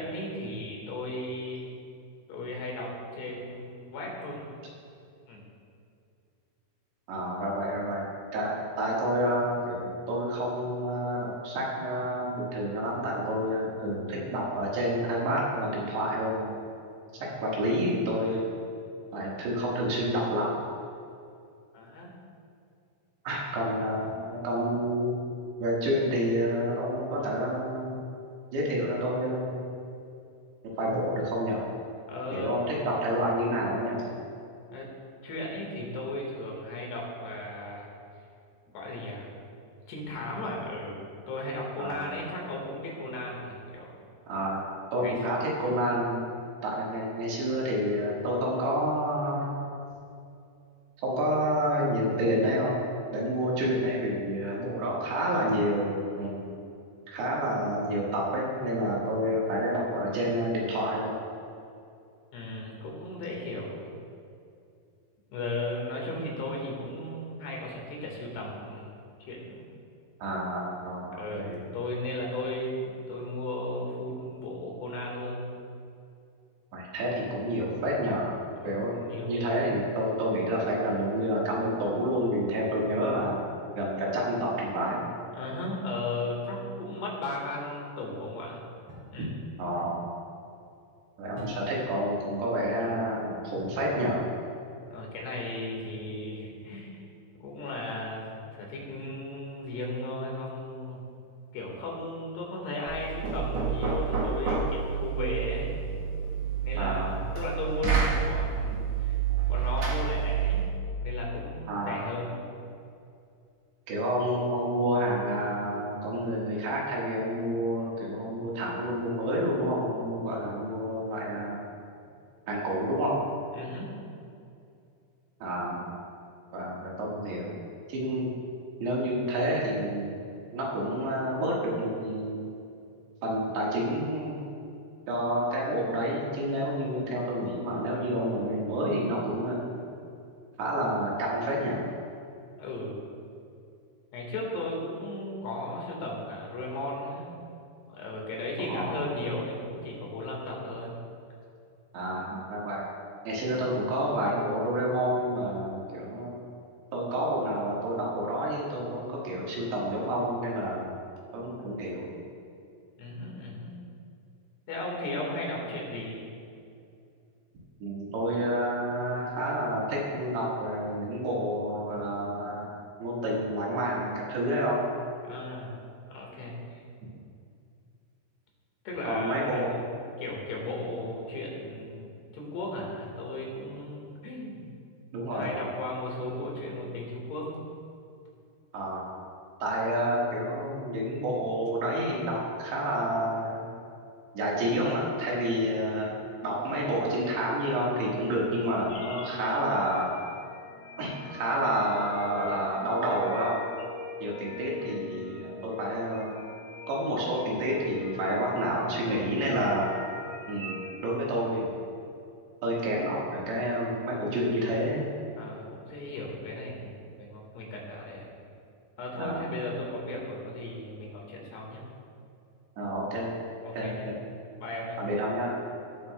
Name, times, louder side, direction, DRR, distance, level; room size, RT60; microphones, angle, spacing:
voice 1, 0.0-1.7 2.3-4.5 5.3-5.4 17.2-17.3 21.7-22.1 32.1-32.5 34.7-34.9 35.2-37.9 38.7-39.3 39.9-41.0 41.3-44.0 45.0-45.3 62.3-63.9 65.3-68.9 69.2-69.8 71.2-75.5 78.6-79.5 85.3-88.6 89.1-89.4 94.9-97.0 97.4-101.1 101.5-105.8 106.6-109.2 109.5-110.6 111.0-112.3 123.5-123.9 142.6-143.0 144.1-147.4 147.9-151.0 163.0-163.7 164.7-166.3 175.2-175.8 176.1-176.8 178.9-184.7 185.3-187.6 215.4-216.9 217.2-218.4 219.0-221.9 223.6-224.1 224.6-225.0, left 1 dB, 85° left, -2 dB, 3.8 m, -36 dB
voice 2, 7.1-16.5 17.2-18.4 19.1-20.5 23.3-25.2 25.6-28.1 28.5-29.7 30.6-31.6 32.3-34.0 41.8-42.0 44.3-44.6 44.9-46.2 46.6-49.5 51.0-52.8 53.1-56.5 57.1-61.2 70.2-71.6 76.7-78.3 78.6-78.9 79.3-83.4 83.8-85.1 89.2-89.3 89.6-90.0 91.2-94.2 106.8-107.2 111.7-112.0 113.9-121.7 122.5-123.2 125.4-125.9 126.5-127.5 127.9-128.3 128.8-130.2 130.5-132.6 133.2-134.5 135.1-139.6 140.6-141.8 148.7-149.0 151.9-152.8 153.3-156.4 156.9-161.0 161.3-162.1 167.8-174.8 179.1-179.8 185.1-185.6 188.7-189.0 189.6-193.7 194.4-196.2 196.4-200.1 201.0-203.6 204.2-206.4 206.9-209.9 210.5-211.7 212.6-215.1 219.2-219.4 222.8-223.3 223.7-224.1 225.0-225.6, equal, 85° right, -4 dB, 3.7 m, -29 dB
sound 1, 88.9-89.2 91.4-92.0 93.6-93.9 96.0-96.5, left 1 dB, 45° right, 3.0 m, -43 dB
Knock, 102.9-110.8, right 6 dB, 65° right, 1.6 m, -29 dB
sound 2, 198.9-211.0, left 3 dB, 70° left, 1.2 m, -42 dB
18.5 x 7.4 x 2.2 m, 2.5 s
omnidirectional pair, 4.6 m